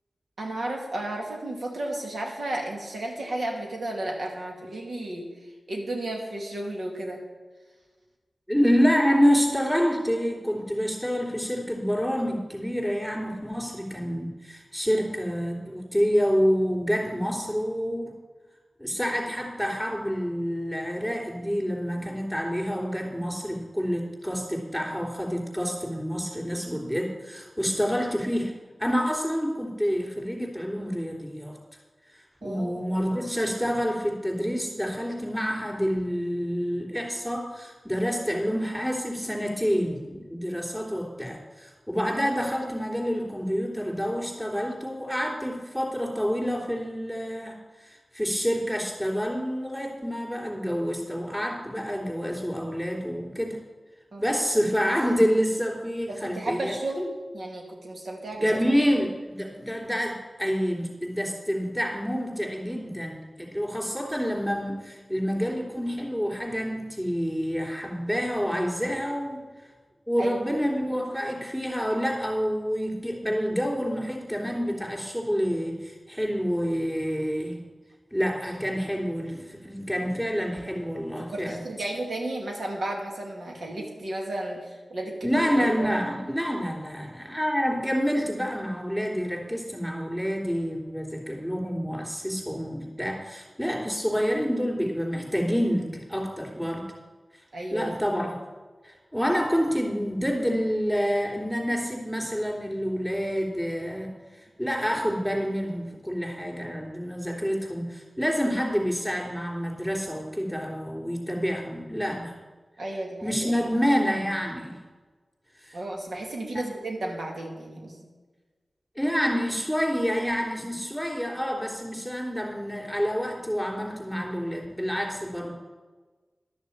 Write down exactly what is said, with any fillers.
أنا أعرف أعرفك من فترة، بس مش عارفة أنتِ اشتغلتِ حاجة قبل كده والّا لأ، فما تقولي لي إيه الدنيا في الشغل وكده؟ لا، أنا اشتغلت كنت بشتغل في شركة برامج كبيرة يعني في مصر. كان شركة توتية وجت مصر، وساعة حتى حرب العراق دي لما كانت عليها وجت مصر بكل الكاست بتاعها، وخدت كاست من مصر ناس وديت واشتغلت فيها. أنا أصلا كنت خريجة علوم رياضيات، وما واو! رضيتش اشتغل في التدريس. دخلت معهد الإحصاء، درست علوم حاسب سنتين دراسات وبتاع، وبعدها دخلت مجال الكمبيوتر ده واشتغلت، وقعدت فترة طويلة في ال- في الشركة اشتغل لغاية ما بقى اتجوزت، وقعدت بقى جواز وأولاد وكده. بس أوكي. فعندي لسه في وكنتِ حابة خلفية. الشغل؟ يعني كنتِ مستمتعة بالشغل؟ جميل، ده ده ده أي ده استمتاع ممتع جدا، وخاصة لما المجال يكون حلو وحاجة انت حباها وعايزاها، أيوه. وربنا بيوفقك فيها او لا، او يبقى الجو المحيط كمان بتاع الشغل حلو. لا كان حلو، كان فعلا حلو والله فكرتيش فعلا. ترجعي له تاني مثلًا بعد مثلًا ما خلفتِ مثلًا ولادِك لا لا كبروا لا لا لا لا آه كملت بقى مع أولادي، ركزت مع أولادي بذاكر لهم وأسسهم وبتاع. لا الصغيرين دول بيبقى محتاجين أكتر برضه. لا أيوه. طبعا. وأنا كنت ضد ال- إن أنا أسيب مثلا الأولاد، آه، لا أخد بالي منهم في كل حاجة مذاكرتهم. لازم حد بيساعد مع المدرسة وكده ويتابعهم. لا لا، أيوه دي مش حقيقة. ندمانة يعني. آه، أصل باحس إن في ناس بتندم بعدين يعني بس. يعني شوية، يعني شوية اه، بس مش هندم إن- على وقت وعملته مع الأولاد، بالعكس برضه.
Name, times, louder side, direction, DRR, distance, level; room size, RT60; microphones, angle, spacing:
voice 1, 0.4-5.3 5.7-7.2 15.0-15.1 32.4-32.9 54.1-54.4 56.1-58.6 70.2-70.6 81.1-85.4 85.8-85.9 97.5-98.2 112.8-113.7 115.7-118.0, right 1 dB, 85° right, 1 dB, 2.4 m, -33 dB
voice 2, 8.5-18.1 18.8-28.5 28.8-31.6 32.1-53.6 54.2-56.7 58.3-69.4 70.1-77.6 78.1-81.6 85.2-96.9 97.7-98.4 98.8-104.2 104.6-112.3 113.2-114.8 115.6-115.8 119.0-125.5, equal, ahead, -2 dB, 3.5 m, -28 dB
12.0 x 6.7 x 7.4 m, 1.3 s
wide cardioid pair, 90°, 0 cm